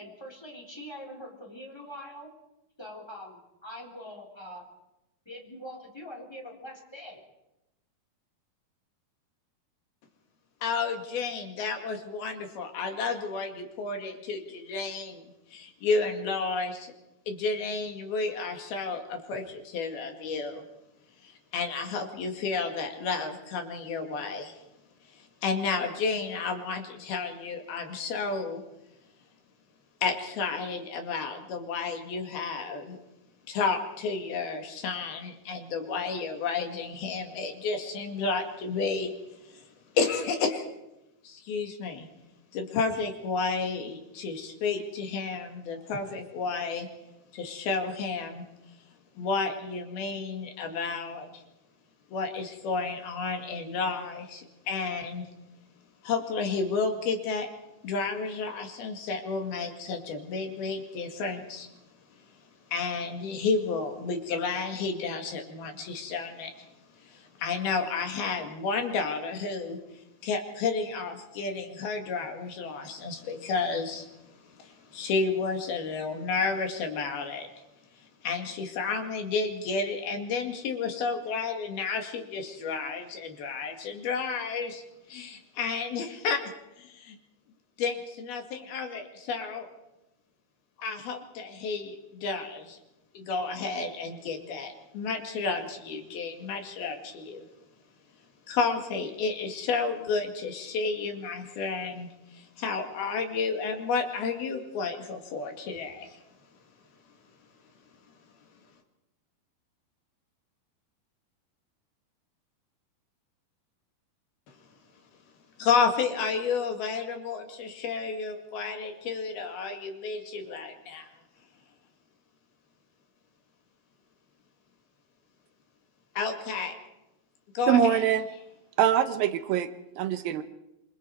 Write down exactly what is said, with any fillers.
And First Lady Chi, I haven't heard from you in a while, so um, I will uh, bid you all to do. I hope you have a blessed day. Oh, Jane, that was wonderful. I love the way you poured into Janine, you and Lois. Janine, we are so appreciative of you, and I hope you feel that love coming your way. And now, Jane, I want to tell you, I'm so excited about the way you have talked to your son and the way you're raising him. It just seems like to be, excuse me, the perfect way to speak to him, the perfect way to show him what you mean about what is going on in life. And hopefully he will get that driver's license. That will make such a big, big difference. And he will be glad he does it once he's done it. I know I had one daughter who kept putting off getting her driver's license because she was a little nervous about it. And she finally did get it, and then she was so glad, and now she just drives and drives and drives and thinks nothing of it. So I hope that he does go ahead and get that. Much love to you, Jane. Much love to you. Coffee, it is so good to see you, my friend. How are you, and what are you grateful for today? Coffee, are you available to share your gratitude, or are you busy right now? Okay. Go Good ahead. morning. Uh, I'll just make it quick. I'm just getting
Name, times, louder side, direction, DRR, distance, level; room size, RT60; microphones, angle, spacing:
voice 1, 0.0-2.3 2.8-4.7 5.3-7.2, equal, 5° left, 0 dB, 3.7 m, -43 dB
voice 2, 10.6-15.3 15.5-16.9 17.3-20.6 21.2-24.6 25.1-28.6 30.0-33.0 33.5-39.1 39.4-39.6 39.9-40.7 41.2-42.1 42.5-46.9 47.3-48.5 49.2-51.4 52.1-55.3 56.0-57.5 57.8-61.7 62.7-66.7 67.0-77.5 78.0-84.8 85.1-86.4 86.8-87.2 87.8-89.7 90.8-92.8 93.1-97.5 98.5-106.2 115.6-121.1 126.2-126.7 127.5-128.0, left 4 dB, 80° left, 4 dB, 4.2 m, -31 dB
voice 3, 127.7-128.2 128.8-130.4, right 9 dB, 75° right, 10 dB, 2.5 m, -24 dB
27.0 x 24.0 x 4.8 m, 0.91 s
omnidirectional pair, 4.3 m